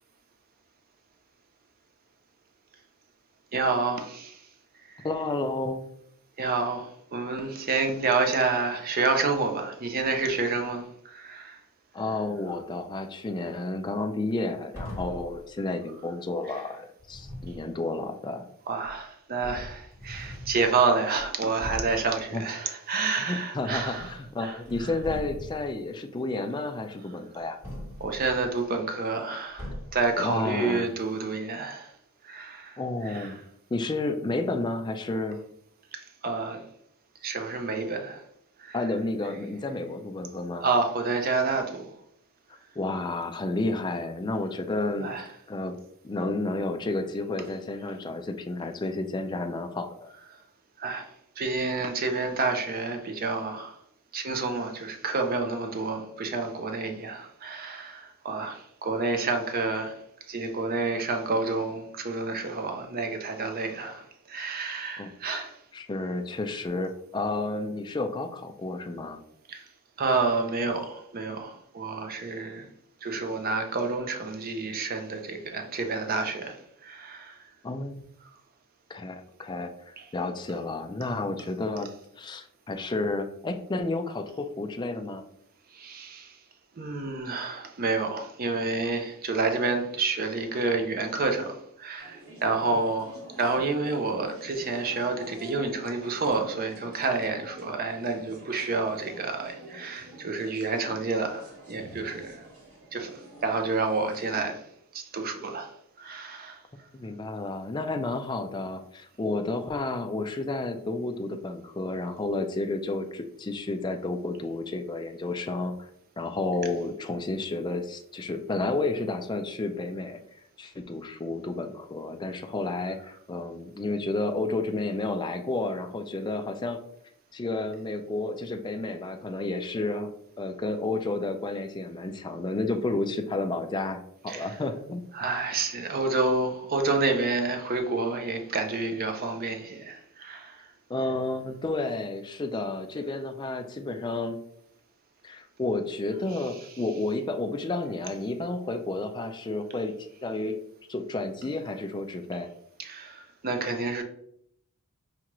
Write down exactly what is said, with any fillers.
你好，h e l l o h e l l o 你好，我们先聊一下学校生活吧。你现在是学生吗？啊，我的话去年刚刚毕业，然后现在已经工作了一年多了，对。哇，那解放了呀！我还在上学。啊，你现在现在也是读研吗？还是读本科呀？我现在在读本科，在考虑哦读不读研。哦，你是美本吗？还是呃，什么是美本？啊的那个你在美国读本科吗？啊，我在加拿大读。哇，很厉害！那我觉得，哎，呃，能能有这个机会在线上找一些平台做一些兼职，还蛮好的。哎，毕竟这边大学比较轻松嘛，就是课没有那么多，不像国内一样。哇，国内上课，记得国内上高中、初中的时候，那个才叫累啊。嗯，是确实，呃，你是有高考过是吗？呃，没有没有，我是就是我拿高中成绩申的这个这边的大学。嗯，OK OK，了解了。那我觉得还是，哎，那你有考托福之类的吗？嗯，没有，因为就来这边学了一个语言课程，然后然后因为我之前学校的这个英语成绩不错，所以他们看了一眼就说，哎，那你就不需要这个就是语言成绩了，也就是就然后就让我进来读书了。明白了，那还蛮好的。我的话，我是在德国读的本科，然后了，接着就继继续在德国读这个研究生，然后重新学的，就是本来我也是打算去北美去读书读本科，但是后来，嗯，因为觉得欧洲这边也没有来过，然后觉得好像这个美国就是北美吧，可能也是呃跟欧洲的关联性也蛮强的，那就不如去他的老家好了。哎，是欧洲欧洲那边回国也感觉也比较方便一些。嗯，对，是的，这边的话，基本上，我觉得我我一般我不知道你啊，你一般回国的话是会倾向于做转机还是说直飞？那肯定是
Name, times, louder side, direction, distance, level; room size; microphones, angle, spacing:
voice 1, 3.5-4.4 4.9-5.1 6.4-11.6 18.7-24.1 24.4-24.9 28.0-31.9 32.2-32.8 33.0-33.3 35.9-36.7 37.2-38.2 38.6-38.8 40.6-41.9 45.0-45.3 50.8-53.8 54.1-60.0 60.3-65.6 69.5-69.6 70.0-72.7 73.0-77.4 80.0-80.1 85.7-86.3 86.8-102.5 102.9-104.6 104.9-105.7 106.0-106.6 134.3-134.5 135.1-140.7 152.8-154.0, right 3 dB, 40° right, 0.5 m, -29 dB
voice 2, 5.0-5.9 11.9-18.5 22.3-22.4 23.3-27.6 30.2-30.9 32.8-33.4 33.7-35.4 38.7-40.7 42.8-45.1 45.5-45.8 46.0-50.1 65.0-65.1 65.7-69.2 77.6-78.0 78.9-81.9 82.2-85.2 92.7-92.8 106.9-115.9 116.2-120.2 120.6-126.8 127.3-130.1 130.4-135.0 140.9-144.4 145.2-149.9 150.2-150.5 150.9-152.5, left 2 dB, 20° left, 0.4 m, -31 dB
sound 1, 14.7-15.3 17.0-17.6 18.9-19.0 19.4-20.6 21.1-21.3 21.6-22.1 23.6-24.3 24.6-25.7 27.6-28.6 29.6-30.1, left 1 dB, 10° right, 1.2 m, -40 dB
sound 2, 92.0-104.4, right 1 dB, 65° right, 1.5 m, -48 dB
5.8 x 2.4 x 3.0 m
head